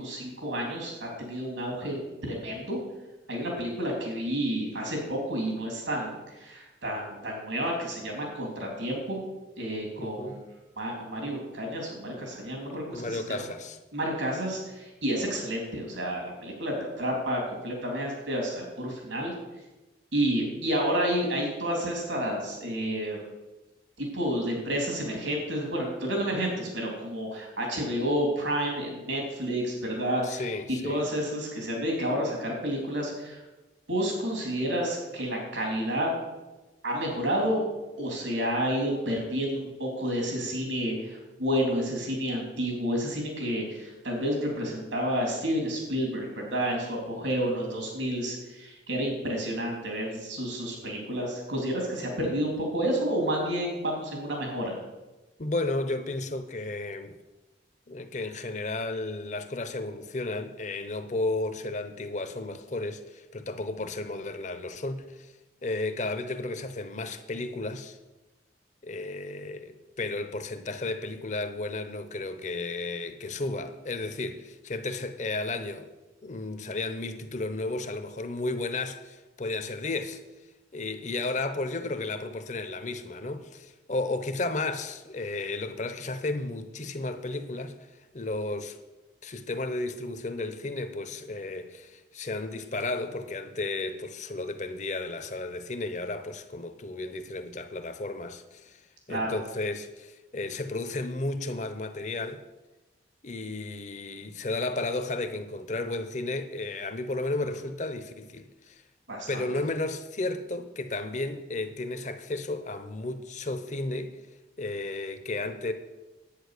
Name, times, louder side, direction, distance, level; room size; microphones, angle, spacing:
voice 1, 0.0-2.0 2.3-2.8 3.3-9.2 9.6-10.4 10.8-13.4 13.9-19.3 20.1-23.2 24.0-30.4 30.8-33.4 33.9-36.1 36.8-37.6 38.0-54.8 99.1-99.4 109.1-109.4, equal, 85° right, 3.3 m, -30 dB
voice 2, 10.0-10.4 12.7-13.8 30.2-31.0 55.4-57.1 57.9-65.3 65.6-68.0 68.8-75.9 76.2-80.2 80.7-87.8 88.1-88.8 89.2-98.8 99.1-102.4 103.2-108.8 109.3-114.2 114.6-115.7, left 2 dB, 40° left, 0.8 m, -33 dB
10.0 x 8.8 x 6.7 m
head